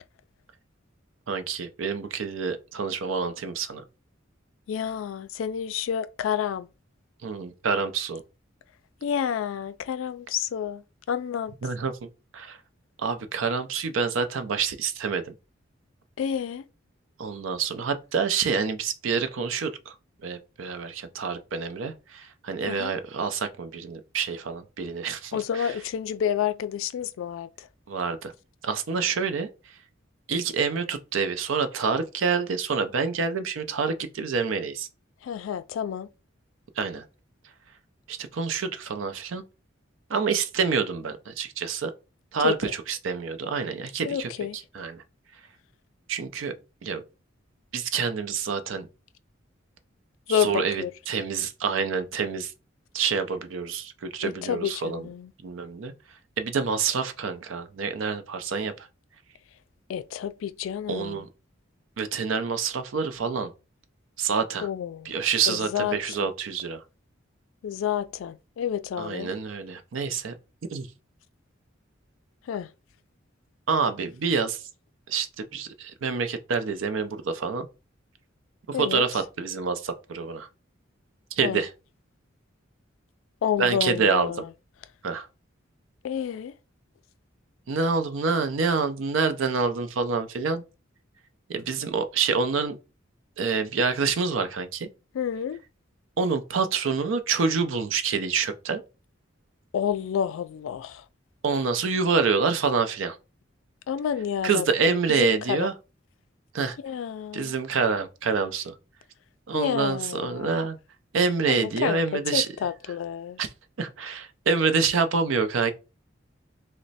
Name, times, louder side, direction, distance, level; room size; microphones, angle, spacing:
voice 1, 1.3-3.8 7.2-8.2 11.6-11.9 12.3-12.6 13.0-15.2 17.2-19.9 20.2-25.4 27.9-28.3 28.6-29.5 30.3-34.9 36.8-37.0 38.1-39.4 40.1-41.9 42.3-42.5 42.9-44.3 44.7-45.0 46.1-46.5 46.8-47.0 47.7-48.9 50.4-52.5 52.9-55.0 55.4-55.9 56.4-58.7 60.9-61.3 62.0-63.5 64.2-64.7 65.1-66.8 69.0-70.3 70.7-70.9 73.7-74.6 75.1-77.7 78.8-80.5 81.3-81.7 83.6-84.3 85.0-85.3 87.7-90.6 91.5-92.8 93.4-94.9 96.2-98.8 101.4-103.2 104.4-105.7 106.5-106.8 107.3-108.7 109.5-110.8 111.1-112.5 113.4-113.5 113.8-115.7, right 5 dB, 80° right, 0.5 m, -27 dB
voice 2, 4.7-6.7 9.0-11.5 16.2-16.7 22.6-22.9 25.3-27.7 35.2-36.1 42.4-42.7 44.0-44.6 50.3-50.9 54.2-55.3 59.9-61.3 64.6-65.1 65.5-66.2 67.6-69.3 72.4-72.7 78.7-79.0 81.4-81.6 83.4-84.5 86.0-86.6 95.1-95.6 99.7-101.1 103.9-105.7 106.8-107.6 109.5-110.6 111.5-113.4, left 8 dB, 90° left, 0.3 m, -29 dB
3.0 x 2.1 x 4.0 m
head